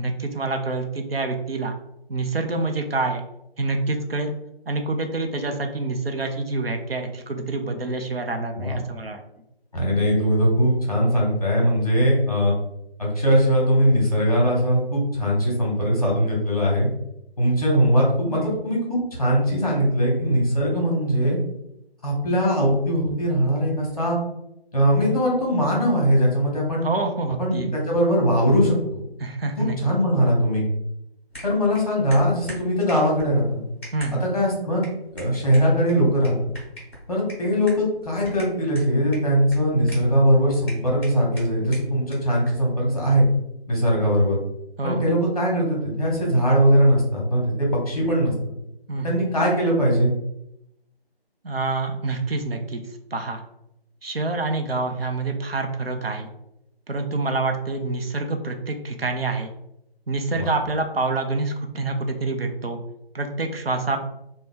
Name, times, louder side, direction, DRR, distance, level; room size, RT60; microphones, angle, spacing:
voice 1, 0.0-1.7 2.1-3.2 3.6-4.3 4.7-9.2 26.8-27.8 29.2-30.0 33.9-34.3 44.8-45.1 48.9-49.1 51.4-52.8 53.1-53.4 54.0-56.3 56.9-59.5 60.1-62.8 63.1-64.0, right 3 dB, 70° right, 4 dB, 0.6 m, -27 dB
voice 2, 9.7-12.5 13.0-16.9 17.4-21.4 22.0-24.2 24.7-26.9 27.4-29.0 29.6-30.6 31.4-33.6 34.1-34.8 35.1-36.3 37.1-43.3 43.7-44.4 44.8-48.3 49.0-50.1 60.3-60.5, equal, 35° left, -3 dB, 0.9 m, -21 dB
sound 1, 31.3-42.7, equal, 15° left, 0.8 m, -44 dB
2.8 x 2.1 x 3.6 m, 0.82 s
figure-of-eight pair, 165°, 31 cm